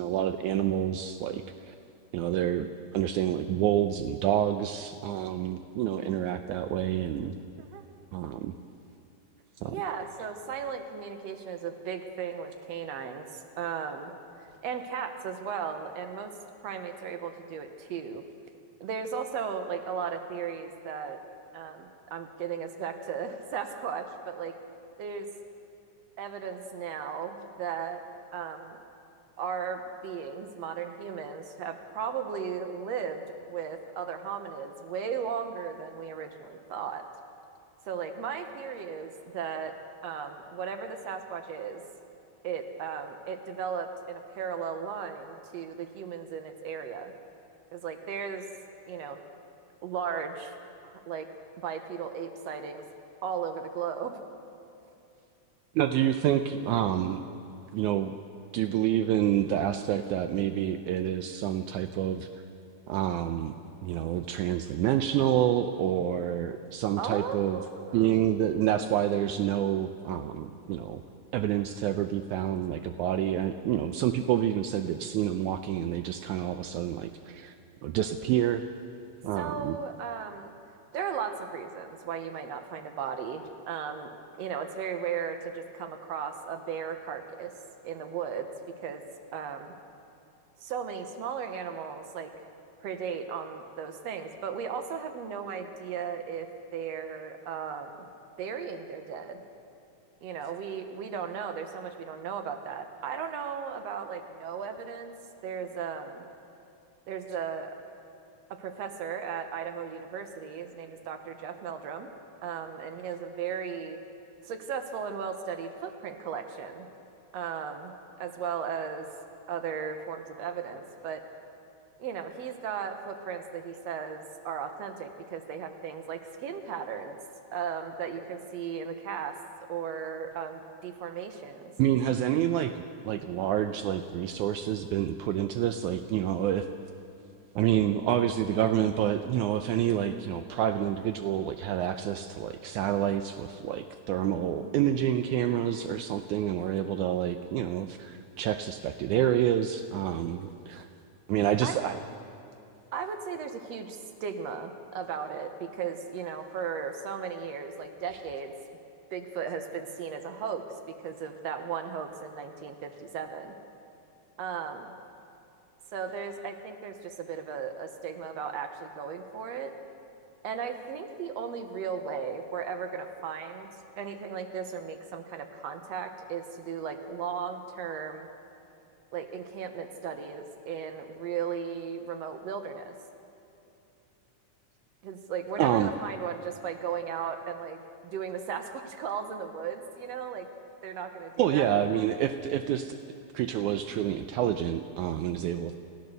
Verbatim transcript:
A lot of animals, like, you know, they're understanding like wolves and dogs, um, you know, interact that way. And um, so. Yeah, so silent communication is a big thing with canines um, and cats as well. And most primates are able to do it too. There's also like a lot of theories that um, I'm getting us back to Sasquatch, but like there's evidence now that um, our beings, modern humans, have probably lived with other hominids way longer than we originally thought. So like my theory is that um, whatever the Sasquatch is, it, um, it developed in a parallel line to the humans in its area. Because like there's, you know, large like bipedal ape sightings all over the globe. Now, do you think, um, you know, do you believe in the aspect that maybe it is some type of, um, you know, transdimensional or some type oh. of being that, and that's why there's no, um, you know, evidence to ever be found, like a body? And, you know, some people have even said they've seen them walking and they just kind of all of a sudden like disappear. So, um, um, there are lots of reasons why you might not find a body. Um, you know, it's very rare to just come across a bear carcass in the woods because um, so many smaller animals like predate on those things. But we also have no idea if they're um, burying their dead. You know, we, we don't know. There's so much we don't know about that. I don't know about like no evidence. There's um, there's a a professor at Idaho University. His name is Doctor Jeff Meldrum, um, and he has a very successful and well-studied footprint collection, um, as well as other forms of evidence. But, you know, he's got footprints that he says are authentic because they have things like skin patterns um, that you can see in the casts or um, deformations. I mean, has any like like large like resources been put into this? Like, you know, if I mean, obviously the government, but, you know, if any, like, you know, private individual, like, had access to, like, satellites with, like, thermal imaging cameras or something and were able to, like, you know, check suspected areas. Um, I mean, I just... I, I would say there's a huge stigma about it because, you know, for so many years, like decades, Bigfoot has been seen as a hoax because of that one hoax in nineteen fifty-seven. Um... So there's, I think there's just a bit of a, a stigma about actually going for it. And I think the only real way we're ever going to find anything like this or make some kind of contact is to do like long-term like encampment studies in really remote wilderness. Because like we're never um, going to find one just by going out and like doing the Sasquatch calls in the woods, you know, like they're not going to do well, that. Well, yeah, I mean, if, if this creature was truly intelligent um, and is able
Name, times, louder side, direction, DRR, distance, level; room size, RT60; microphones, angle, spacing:
voice 1, 0.0-1.8 2.1-2.7 2.9-7.4 8.1-8.5 9.6-9.8 55.8-57.2 57.7-58.2 58.5-62.3 62.9-63.5 63.8-67.6 67.9-71.0 71.3-77.5 77.8-78.6 79.2-79.8 131.8-136.7 137.6-150.9 151.3-152.0 185.6-185.9 191.4-193.0 193.3-195.7, right 11 dB, 80° right, 7 dB, 2.0 m, -28 dB
voice 2, 9.6-13.3 13.6-14.1 14.6-16.3 16.6-18.2 18.8-21.2 21.5-24.6 25.0-25.3 26.2-28.0 28.3-28.8 29.4-37.1 37.9-39.7 40.0-41.8 42.4-47.1 47.7-48.5 48.9-49.2 49.8-50.5 50.8-51.3 51.6-52.8 53.2-54.2 67.0-68.2 79.4-80.5 80.9-84.1 84.4-87.5 87.8-88.5 88.8-89.0 89.3-89.7 90.6-92.3 92.8-98.1 98.4-99.4 100.2-105.1 105.4-106.2 107.1-107.8 108.5-112.1 112.4-114.0 114.4-116.9 117.3-119.1 119.5-121.2 122.0-127.2 127.5-129.4 129.7-131.7 144.5-144.8 151.6-151.9 152.9-158.5 159.1-163.5 164.4-164.9 165.9-169.8 170.4-173.7 174.0-178.3 179.1-182.9 185.0-190.5 190.8-191.8, right 7 dB, 60° right, 7 dB, 2.3 m, -36 dB
29.0 x 15.0 x 6.7 m, 2.8 s
omnidirectional pair, 3.6 m